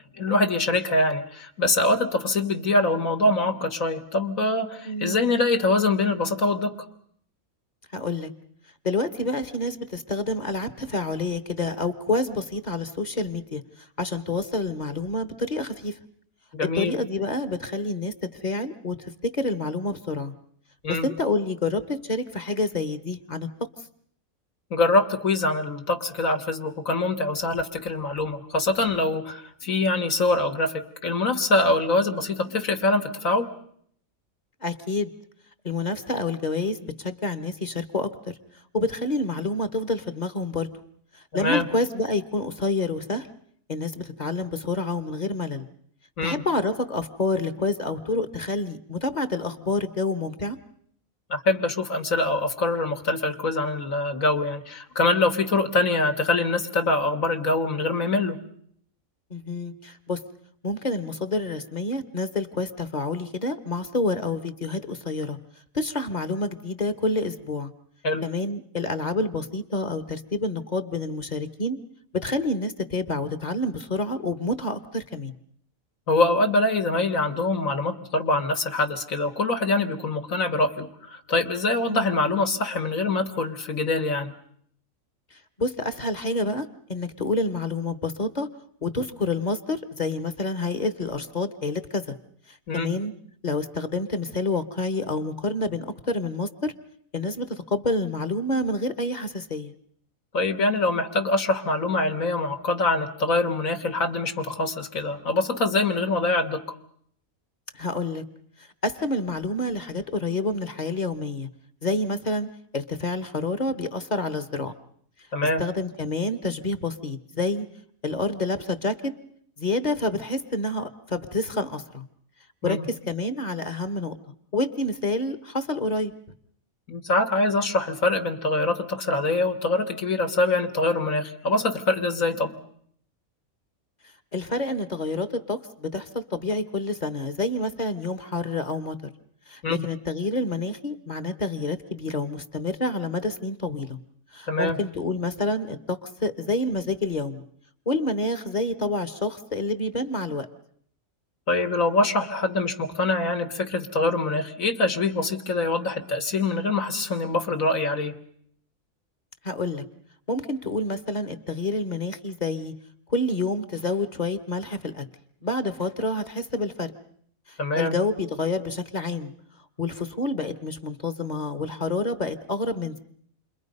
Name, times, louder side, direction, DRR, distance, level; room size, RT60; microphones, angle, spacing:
voice 1, 0.1-6.7 16.5-16.9 20.8-21.1 24.7-33.6 41.3-41.7 46.2-46.4 51.3-58.4 68.0-68.2 76.1-84.3 92.7-92.9 100.3-106.8 115.3-115.6 122.6-122.9 126.9-132.5 139.6-139.8 144.5-144.8 151.5-158.1 167.6-168.0, left 2 dB, 75° left, 4 dB, 2.0 m, -24 dB
voice 2, 4.8-5.2 7.9-8.3 8.8-13.6 14.0-16.0 16.6-20.3 20.9-23.5 34.6-35.1 35.6-38.4 38.7-40.7 41.3-43.3 43.7-45.7 46.2-50.6 59.3-60.3 60.6-65.4 65.7-67.7 68.2-71.8 72.1-75.3 81.9-82.1 85.3-88.5 88.8-92.1 92.5-93.1 93.4-96.7 97.1-99.7 107.7-108.2 108.8-111.5 111.8-114.7 115.6-117.7 118.0-119.1 119.6-122.1 122.6-124.2 124.5-126.2 134.3-139.0 139.5-144.0 144.3-147.4 147.9-150.5 159.4-159.9 160.3-162.7 163.1-165.0 165.4-166.9 167.5-169.3 169.8-173.0, left 2 dB, 35° left, 10 dB, 1.1 m, -28 dB
29.0 x 22.5 x 5.4 m, 0.64 s
omnidirectional pair, 1.5 m